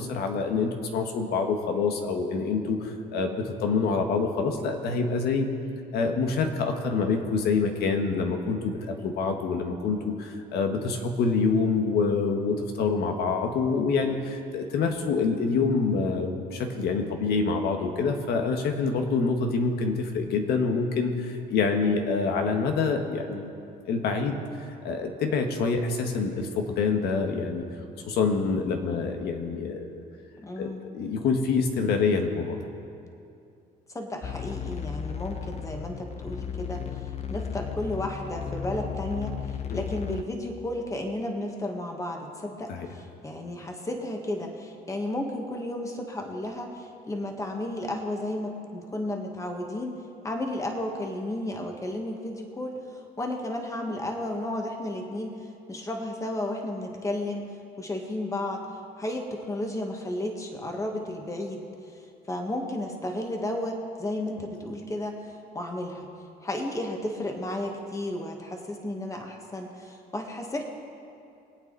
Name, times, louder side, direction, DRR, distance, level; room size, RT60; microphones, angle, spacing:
voice 1, 0.0-5.5 5.9-23.5 23.9-24.4 24.8-27.6 28.1-30.0 30.6-32.6 39.7-39.8 42.7-42.9, left 4 dB, 70° left, 4 dB, 1.5 m, -26 dB
voice 2, 30.4-30.8 33.9-58.7 59.0-61.6 61.9-65.2 65.5-66.1 66.4-70.6, left 1 dB, 20° left, 2 dB, 1.7 m, -33 dB
sound 1, 34.2-40.2, left 7 dB, 40° left, 0.8 m, -35 dB
23.0 x 8.7 x 4.1 m, 2.6 s
cardioid pair, 110°, 17 cm